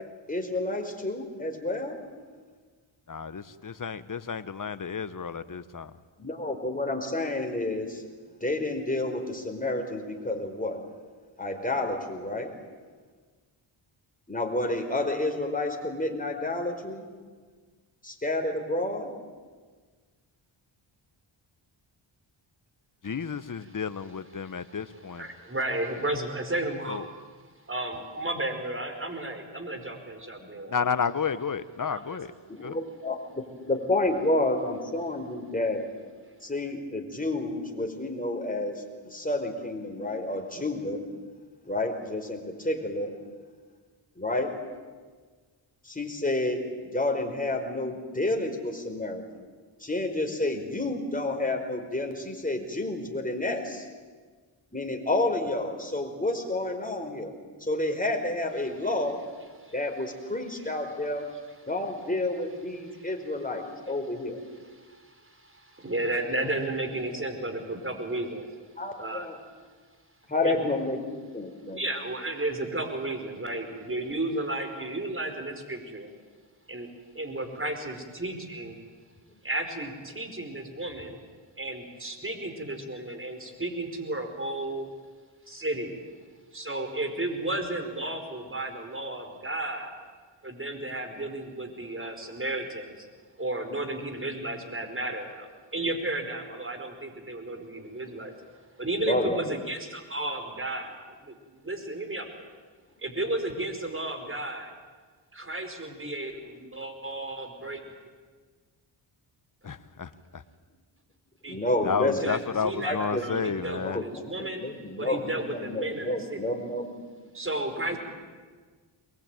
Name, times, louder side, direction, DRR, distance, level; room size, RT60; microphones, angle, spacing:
voice 1, 0.3-2.0 6.2-8.0 8.4-10.8 11.4-12.5 14.3-17.0 18.0-19.1 32.6-35.9 36.4-41.0 41.6-43.1 44.2-44.6 45.8-49.2 49.8-53.9 54.7-57.3 57.6-59.2 59.7-61.3 61.7-64.4 68.8-69.4 70.3-71.0 71.3-71.8 99.0-99.4 111.5-112.4 112.8-113.2 113.8-117.1 117.9-118.0, left 2 dB, 15° left, 3 dB, 4.9 m, -30 dB
voice 2, 3.1-5.9 23.0-25.3 26.9-27.1 30.7-32.3 32.6-32.8 109.6-110.4 111.8-114.0, left 6 dB, 40° left, 13 dB, 1.3 m, -31 dB
voice 3, 25.2-27.0 27.7-30.8 31.9-32.0 32.6-32.7 59.6-59.7 60.6-60.7 62.9-63.0 64.8-68.5 69.0-69.3 70.4-70.6 71.7-76.1 76.7-76.9 77.1-78.8 79.4-81.2 81.6-84.9 85.5-86.0 86.5-90.0 90.4-93.1 93.4-98.3 98.8-102.5 103.0-104.7 105.3-107.8 111.4-111.6 112.2-114.6 115.0-116.5 117.3-118.0, right 2 dB, 25° right, 6 dB, 4.8 m, -33 dB
22.5 x 21.0 x 9.2 m, 1.5 s
cardioid pair, 55°, 50 cm